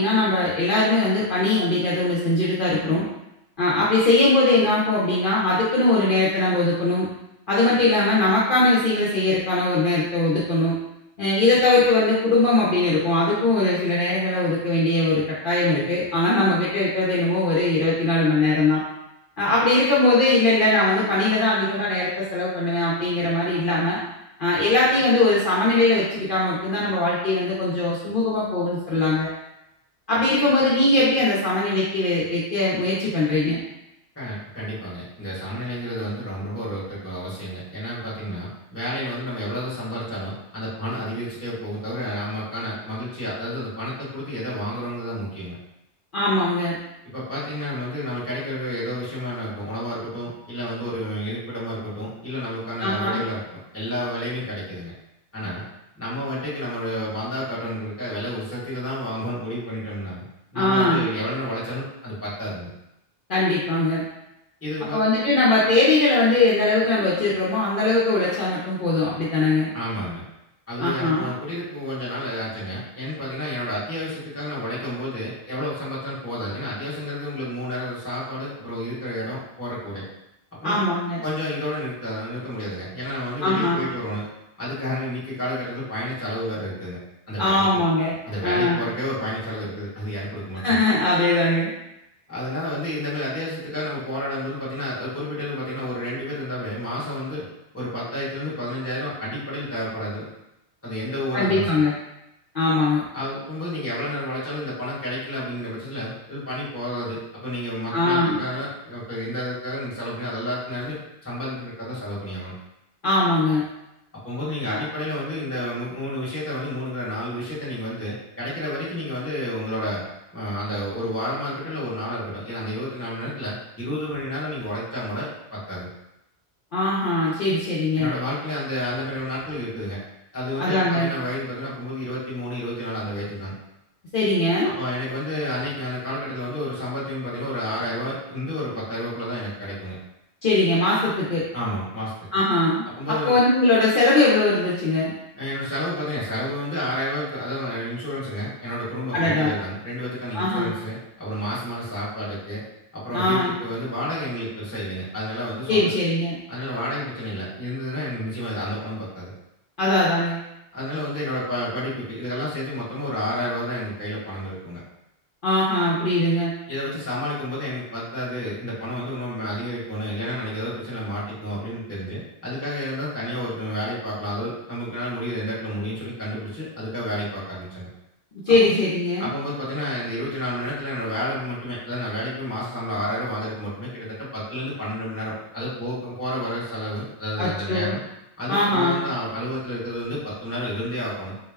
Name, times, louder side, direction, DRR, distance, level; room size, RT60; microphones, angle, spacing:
voice 1, 0.0-3.0 3.6-7.1 7.5-10.7 11.2-18.8 19.4-24.0 24.4-29.3 30.1-33.6 46.1-46.8 52.8-53.2 60.5-61.0 63.3-64.0 64.9-69.7 70.8-71.3 80.6-81.2 83.4-83.9 87.4-88.1 88.4-88.8 90.6-91.7 101.3-101.9 102.5-103.0 107.9-108.4 113.0-113.6 114.7-114.8 126.7-128.1 130.6-131.1 134.1-134.7 140.4-141.4 142.3-145.1 149.1-149.5 150.3-150.7 153.1-153.6 155.7-156.4 159.8-160.4 165.4-166.5 178.5-179.3 187.4-188.0 188.5-189.0, left 2 dB, 55° left, -7 dB, 0.8 m, -20 dB
voice 2, 34.1-45.6 47.1-54.9 55.3-55.6 56.0-60.2 60.5-62.7 64.6-65.0 69.7-70.2 70.7-80.1 80.6-80.8 81.2-84.3 84.6-87.0 87.3-87.8 88.3-90.8 92.3-97.4 97.7-100.3 100.8-101.8 103.1-111.0 111.2-112.5 114.1-120.0 120.3-125.9 127.9-130.0 130.3-133.5 134.6-140.0 141.5-142.1 142.9-143.4 145.4-152.6 152.9-155.9 156.5-159.3 160.7-164.8 166.7-177.9 178.5-178.7 179.2-188.0 188.4-191.3, left 1 dB, 15° left, -8 dB, 1.1 m, -30 dB
3.9 x 2.2 x 3.4 m, 0.87 s
omnidirectional pair, 1.1 m